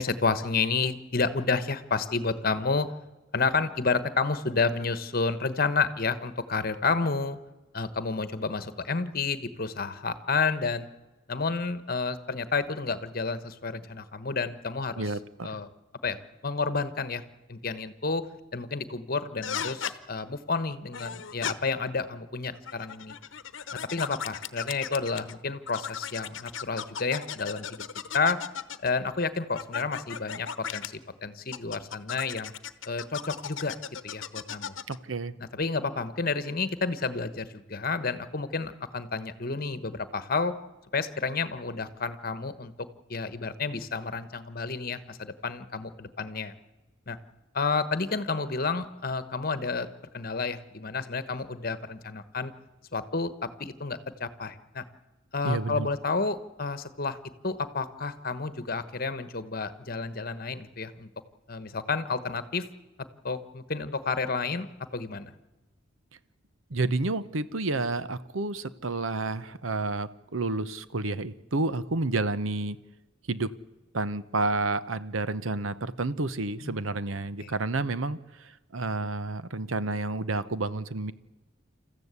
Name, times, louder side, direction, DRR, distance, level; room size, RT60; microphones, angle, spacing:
voice 1, 0.0-2.9 3.3-7.4 7.7-10.9 11.3-15.0 15.4-15.7 16.0-16.2 16.4-17.2 17.5-18.2 18.5-23.1 23.9-27.8 28.1-28.4 28.8-32.5 32.9-33.7 34.0-34.7 35.5-40.5 40.9-42.7 43.1-46.5 47.1-47.2 47.5-49.9 50.1-52.5 52.9-54.8 55.3-57.2 57.4-61.1 61.5-62.6 63.2-64.7 64.9-65.3 76.6-76.8 77.4-77.5, left 4 dB, 50° left, 13 dB, 1.2 m, -30 dB
voice 2, 15.0-15.6 34.9-35.3 55.4-55.9 66.7-72.8 73.3-73.5 73.9-81.1, right 3 dB, 85° right, 15 dB, 1.0 m, -30 dB
sound 1, 19.4-20.0 20.9-21.5 22.5-25.3 25.7-28.9 29.5-30.9 31.5-35.0, left 8 dB, 70° left, 1.0 m, -36 dB
27.5 x 14.5 x 8.3 m, 1.2 s
head